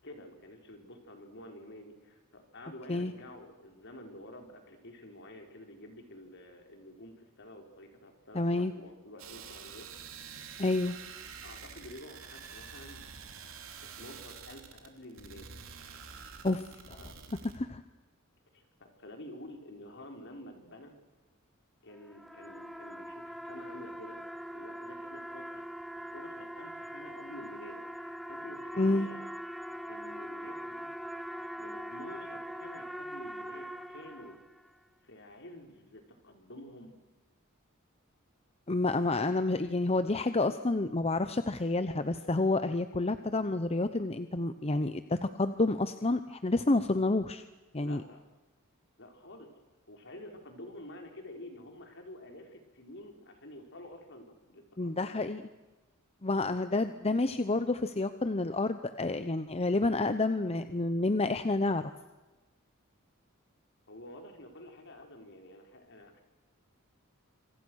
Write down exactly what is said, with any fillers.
كده ما كانتش بتبص على المجموع النجميه دي. قعدوا بقى اوكي يرجعوا الزمن لورا بابلكيشن معين كده بيجيب لك ال- النجوم في السماء وخريطتها في السماء بتاعت تمام الوقت الوقت ايوه اعتقد بيقولوا مثلا اتناشر ألف قبل الميلاد. اوف ف- فده بيقول ان الهرم لما اتبنى كان كان كان بيشوف السماء قبل الميلاد. فاكر اتناشر سنه قبل الميلاد كانوا في عز تقدمهم. ما, ما انا م- يعني هو دي حاجه اصلا ما بعرفش اتخيلها، بس هو هي كلها بتدعم نظريات ان انت م- يعني ده تقدم اصلا احنا لسه ما وصلنالوش لا يعني. لا لا خالص. وفي عز تقدمهم معنى كده ايه؟ ان هم خدوا الاف السنين عشان يوصلوا اصلا ده للتقدم ده. حقيقي. ما ده ده ماشي برضو في سياق ان الارض آه، يعني غالبا اقدم م- مما احنا نعرف. هو واضح ان كل حاجه اقدم، يعني انا ح- انا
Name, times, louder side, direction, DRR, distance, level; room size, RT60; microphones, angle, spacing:
voice 1, 0.0-10.2 11.4-13.0 14.0-15.7 17.0-17.1 18.5-20.9 21.8-24.2 24.5-25.6 26.1-29.2 29.5-30.9 31.6-34.4 35.0-37.0 40.4-40.6 47.8-48.2 49.0-49.5 49.9-55.2 63.9-66.2, left 1 dB, 60° left, 3 dB, 4.9 m, -49 dB
voice 2, 8.3-8.7 10.6-11.0 16.4-17.0 17.5-17.8 28.8-29.1 38.7-47.4 47.7-48.0 54.8-55.4 56.2-61.9, left 2 dB, 30° left, 10 dB, 0.9 m, -29 dB
sound 1, 9.2-17.6, right 6 dB, 70° right, 3.3 m, -47 dB
sound 2, 21.9-34.7, equal, ahead, 0.9 m, -42 dB
26.5 x 25.5 x 6.5 m, 1.2 s
head